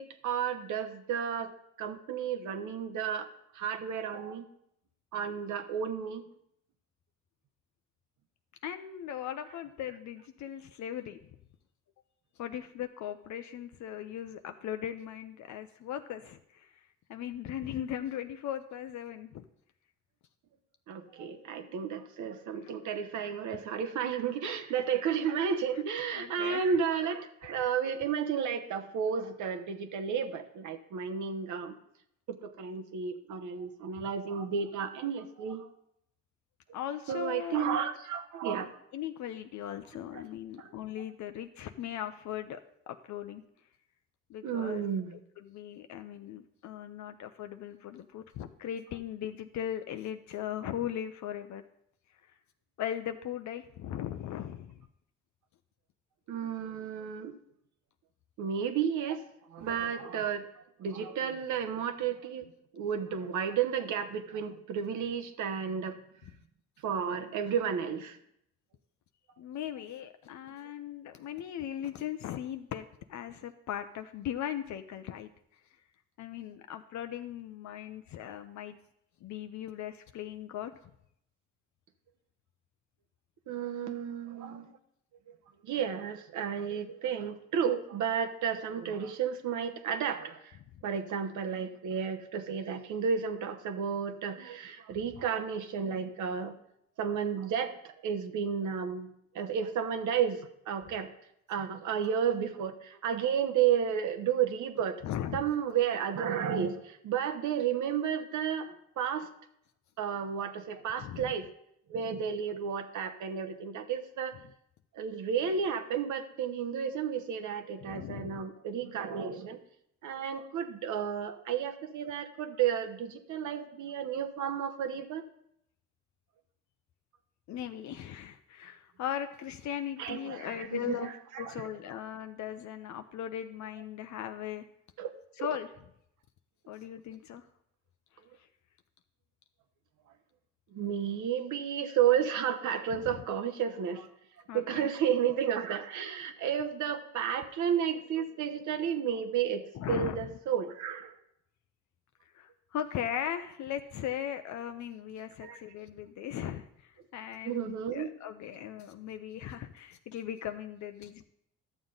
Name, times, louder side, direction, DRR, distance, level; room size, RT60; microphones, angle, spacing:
voice 1, 0.0-1.5 1.8-3.3 3.5-4.5 5.1-6.2 20.9-31.8 32.3-35.7 37.1-38.7 40.1-40.2 40.6-40.7 44.4-45.2 56.3-57.3 58.4-59.2 59.5-66.0 66.8-68.2 83.5-84.7 85.6-90.6 90.8-96.5 97.0-101.1 101.5-105.0 105.3-109.3 110.0-111.5 111.9-114.3 114.9-119.6 120.0-125.2 130.0-131.7 135.0-135.1 140.7-144.1 144.5-151.1 155.4-155.6 157.4-158.1, right 8 dB, 75° right, 7 dB, 1.0 m, -32 dB
voice 2, 8.6-11.3 12.4-19.5 22.6-22.7 24.4-24.5 26.1-26.6 36.7-37.7 38.9-42.6 42.9-43.4 44.3-44.8 45.4-51.6 52.8-54.8 69.4-75.3 76.2-78.8 79.2-80.7 105.0-105.5 111.0-111.3 117.8-118.4 127.5-131.1 131.4-134.6 135.4-135.7 136.7-137.4 138.4-138.5 142.9-143.2 144.5-144.9 149.7-150.3 152.3-161.3, left 10 dB, 70° left, 8 dB, 0.6 m, -38 dB
11.5 x 7.2 x 3.9 m, 0.74 s
cardioid pair, 90°, 30 cm